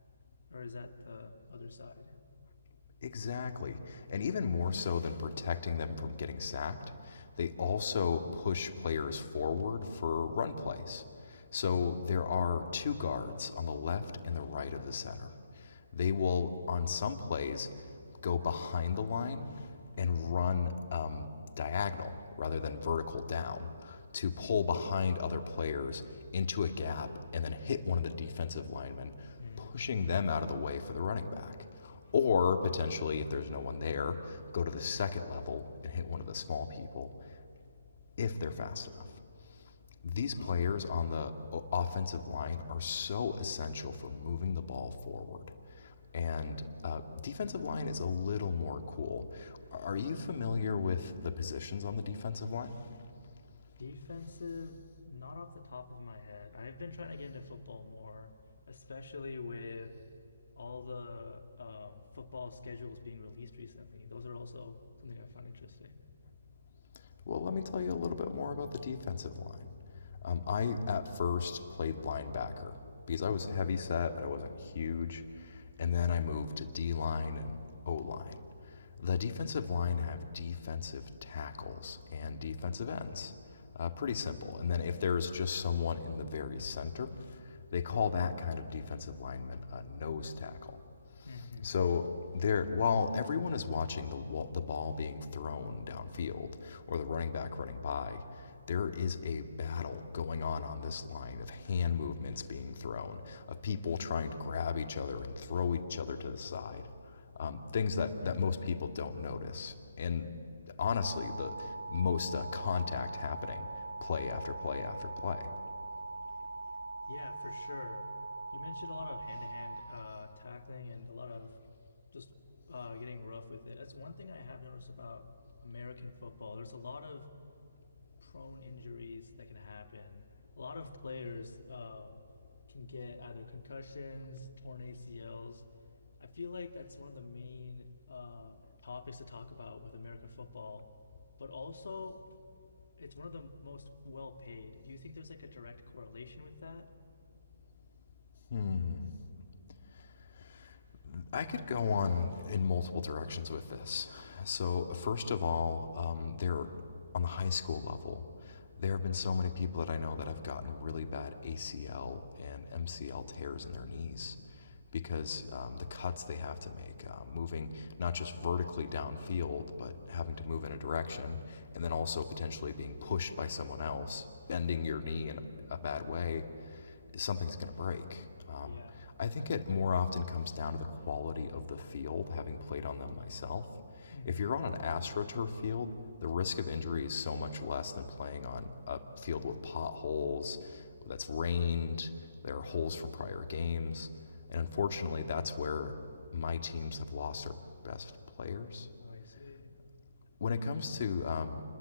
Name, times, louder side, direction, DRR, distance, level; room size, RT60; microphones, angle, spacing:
voice 1, 0.5-2.2 11.7-11.8 20.2-20.5 29.4-30.1 40.3-40.9 53.8-58.3 58.7-59.9 60.6-66.1 73.3-73.7 91.2-91.8 108.2-108.7 117.1-118.1 118.5-121.5 122.1-122.3 122.7-125.3 125.6-127.3 128.2-130.3 130.6-132.2 132.7-135.6 136.2-140.9 141.4-142.2 143.0-146.9 164.2-164.6 178.6-179.0 184.1-184.6 199.0-199.8, left 4 dB, 70° left, 4 dB, 2.0 m, -45 dB
voice 2, 3.0-6.8 7.1-11.0 11.5-15.3 15.9-17.7 18.2-19.5 20.0-21.3 21.6-26.0 26.3-29.1 29.6-31.5 31.8-37.1 38.2-39.1 40.0-45.4 46.1-52.8 67.3-69.5 70.2-72.8 73.1-75.2 75.8-77.5 77.9-78.4 79.0-83.3 83.8-87.2 87.7-90.8 91.6-92.1 92.3-98.2 98.7-106.8 107.4-110.3 110.8-113.7 114.0-115.5 148.5-149.0 151.0-156.7 157.1-158.2 158.8-164.4 164.9-174.2 174.5-176.5 177.1-178.7 179.2-183.7 184.0-185.9 186.2-192.1 192.4-194.1 194.5-195.9 196.3-197.6 197.8-198.1 198.4-198.9 200.4-201.6, left 6 dB, 45° left, 6 dB, 1.9 m, -34 dB
sound 1, 111.0-119.8, right 3 dB, 90° right, 2.9 m, -42 dB
29.0 x 21.5 x 7.9 m, 2.6 s
hypercardioid pair, 165°, 0 cm